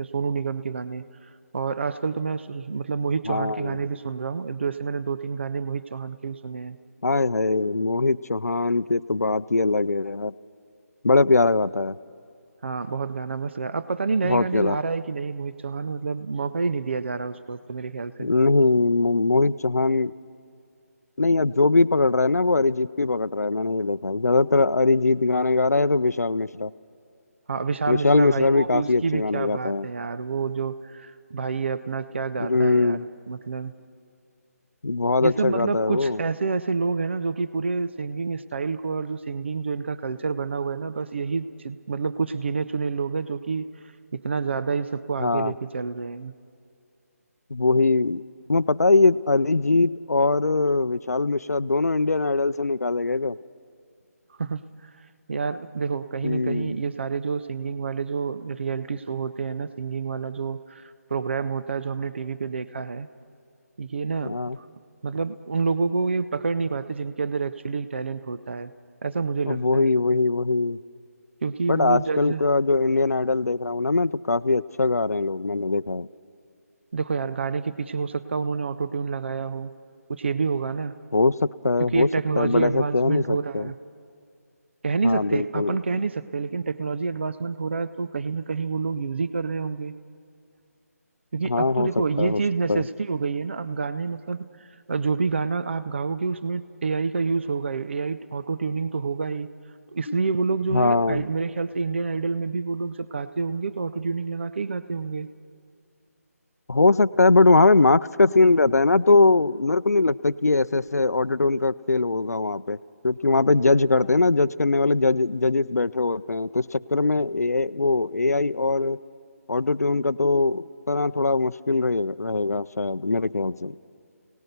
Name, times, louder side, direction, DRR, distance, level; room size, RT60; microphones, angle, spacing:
voice 1, 0.0-6.8 12.6-18.3 27.5-33.7 35.2-46.3 54.3-63.1 63.8-64.7 65.0-68.7 69.0-69.9 71.4-72.4 76.9-79.7 80.1-80.9 81.9-83.8 84.8-89.9 91.3-99.5 99.9-105.3, right 4 dB, 45° right, 13 dB, 0.6 m, -28 dB
voice 2, 3.3-3.8 7.0-10.3 11.0-12.0 14.2-14.8 18.2-20.1 21.2-26.7 27.9-29.9 32.4-33.0 34.8-36.2 45.2-45.5 47.5-48.2 48.5-53.4 56.2-56.8 64.3-64.6 69.5-70.8 71.7-76.1 81.1-82.1 82.4-83.7 85.0-85.8 91.5-91.9 92.2-92.4 92.7-92.9 100.1-100.2 100.7-101.2 106.7-112.8 113.0-119.0 119.5-124.0, left 3 dB, 75° left, 13 dB, 0.5 m, -21 dB
29.0 x 18.5 x 6.7 m, 2.4 s
figure-of-eight pair, 155°, 9 cm